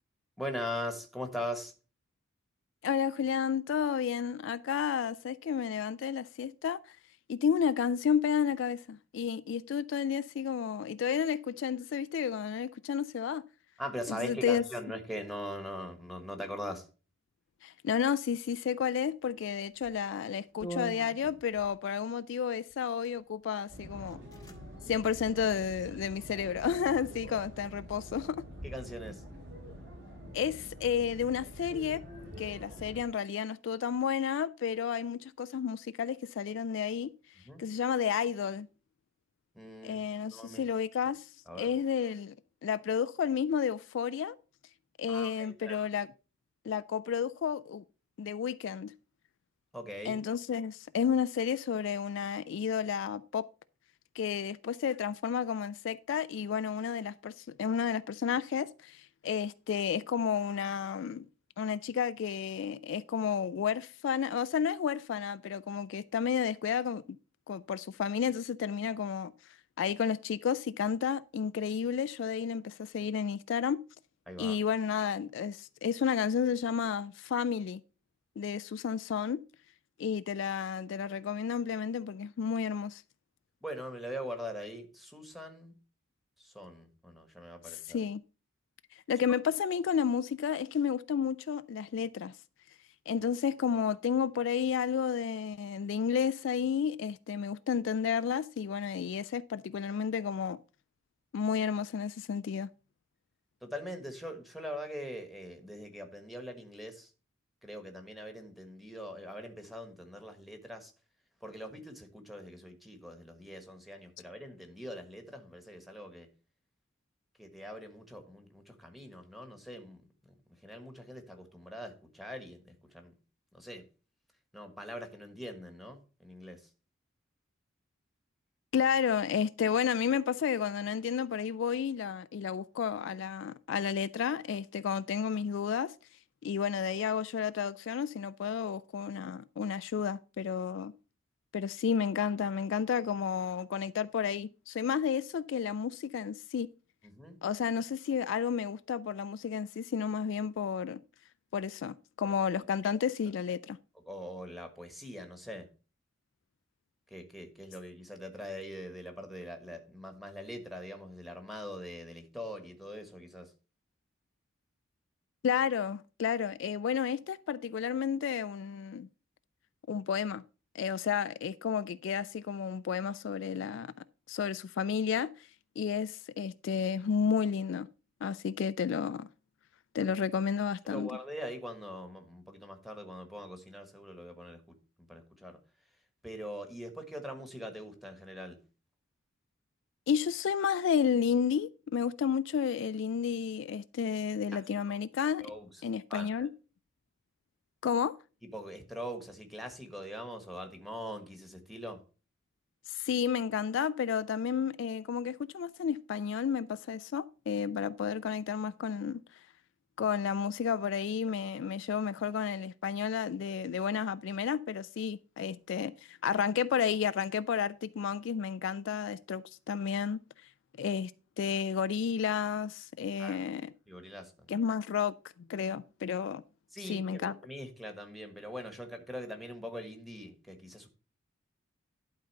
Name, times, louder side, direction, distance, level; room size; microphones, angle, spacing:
voice 1, 0.4-1.7 13.8-16.9 24.8-24.9 28.6-29.2 37.4-37.6 39.5-40.7 41.5-41.7 45.1-45.8 49.7-50.2 74.3-74.6 83.6-85.7 86.4-88.1 103.6-107.1 107.6-110.9 111.4-116.3 117.4-120.1 120.5-123.1 123.5-123.8 124.5-126.7 147.0-147.4 152.2-152.3 154.1-155.7 157.1-163.5 180.0-180.1 180.8-185.6 186.2-188.6 194.5-194.6 194.9-195.0 195.4-196.5 198.5-202.0 223.2-223.4 223.9-224.5 226.7-230.9, equal, ahead, 1.4 m, -42 dB
voice 2, 2.8-7.0 7.3-13.4 14.2-14.6 17.6-24.2 24.9-28.4 30.3-32.0 32.4-37.1 37.6-38.7 39.8-41.3 41.6-42.3 42.6-44.4 45.0-46.1 46.7-47.8 48.2-48.9 50.1-53.5 54.2-61.3 61.6-67.0 67.5-69.3 69.8-73.8 74.4-77.8 78.4-79.4 80.0-83.0 87.7-88.2 89.1-92.3 93.1-100.6 101.3-102.7 128.7-135.9 136.4-140.9 141.5-146.7 147.4-151.0 151.5-153.8 165.4-169.1 169.9-170.4 170.7-173.9 174.3-175.3 175.8-177.9 178.2-179.3 179.9-181.1 190.1-195.5 195.8-196.5 197.8-198.1 202.9-209.2 210.0-220.2 220.8-221.1 221.4-223.7 224.5-225.1 225.5-226.4 226.9-227.3, left 7 dB, 60° left, 0.3 m, -31 dB
sound 1, 19.8-20.0 20.6-21.7 22.7-23.2 23.7-23.8 24.1-24.6 24.8-25.0 25.5-26.2, right 1 dB, 20° left, 1.0 m, -44 dB
sound 2, 23.7-33.0, equal, 55° right, 3.6 m, -47 dB
11.5 x 3.9 x 5.4 m
head